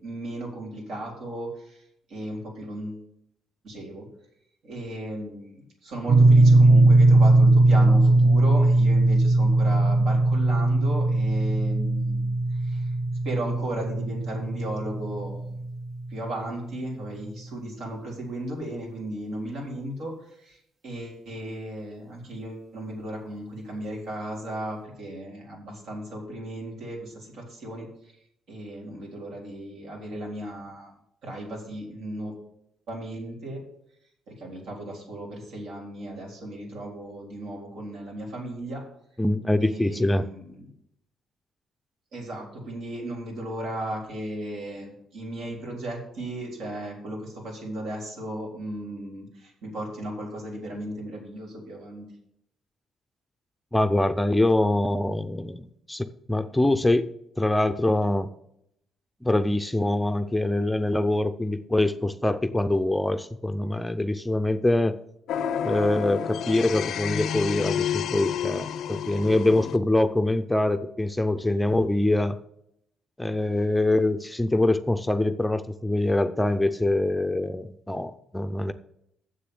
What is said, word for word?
meno complicato e un po' più longevo. Ehm, sono molto felice comunque che hai trovato il tuo piano futuro, io invece sto ancora barcollando e mm, spero ancora di diventare un biologo più avanti. Vabbè, gli studi stanno proseguendo bene, quindi non mi lamento e, e anche io non vedo l'ora comunque di cambiare casa perché è abbastanza opprimente questa situazione e non vedo l'ora di avere la mia privacy nuovamente perché abitavo da solo per sei anni e adesso mi ritrovo di nuovo con la mia famiglia. Mm, è E, difficile. mm, esatto, quindi non vedo l'ora che i miei progetti, cioè quello che sto facendo adesso, mm, mi portino a qualcosa di veramente meraviglioso più avanti. Ma guarda, io, se- ma tu sei tra l'altro bravissimo anche nel, nel lavoro, quindi puoi spostarti quando vuoi, secondo me. Devi solamente eh, capire che la tua famiglia può vivere anche senza di te, perché noi abbiamo questo blocco mentale che pensiamo che se andiamo via eh, ci sentiamo responsabili per la nostra famiglia, in realtà invece no, non non è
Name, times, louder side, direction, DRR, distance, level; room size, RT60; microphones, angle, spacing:
voice 1, 0.0-3.0 3.6-4.1 4.6-12.9 13.2-15.6 16.1-20.6 20.8-28.1 28.5-30.9 31.2-32.3 32.9-33.6 34.3-38.8 39.6-40.6 42.1-52.1, right 1 dB, 75° right, -1 dB, 4.0 m, -35 dB
sound 1, 6.1-16.2, right 2 dB, 40° right, 1.0 m, -19 dB
voice 2, 39.2-40.3 53.7-57.1 57.4-58.3 59.2-65.0 65.6-72.4 73.2-78.7, left 1 dB, 5° left, 9 dB, 0.5 m, -24 dB
sound 2, 65.3-69.8, left 8 dB, 75° left, 0.4 m, -30 dB
7.3 x 6.7 x 7.9 m, 0.75 s
cardioid pair, 105°, 0 cm